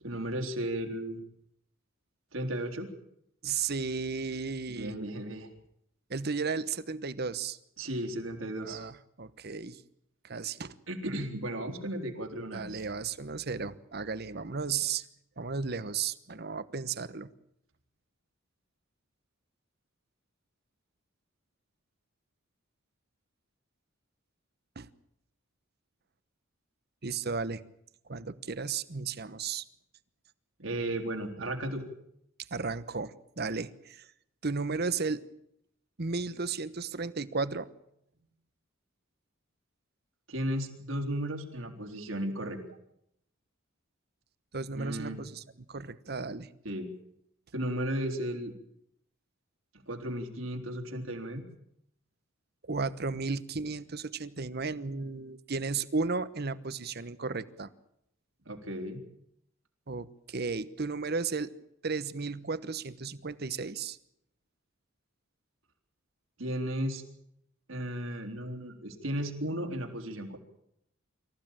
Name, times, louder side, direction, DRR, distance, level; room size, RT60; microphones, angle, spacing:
voice 1, 0.0-1.2 2.3-2.9 4.7-5.5 7.8-8.8 10.9-12.8 30.6-31.8 40.3-42.6 44.7-45.2 46.6-46.9 47.5-48.5 49.9-51.4 58.5-59.0 66.4-67.0 67.7-70.4, right 1 dB, 75° right, 4 dB, 3.7 m, -35 dB
voice 2, 3.4-4.9 6.1-7.6 8.6-9.8 10.2-10.7 12.5-15.0 15.4-17.3 24.8-24.9 27.0-27.6 28.1-29.6 32.5-34.1 34.4-35.2 36.0-37.7 44.5-46.5 52.7-57.7 59.9-61.5 61.8-64.0, right 4 dB, 50° right, 15 dB, 1.1 m, -34 dB
25.5 x 15.0 x 9.0 m, 0.75 s
head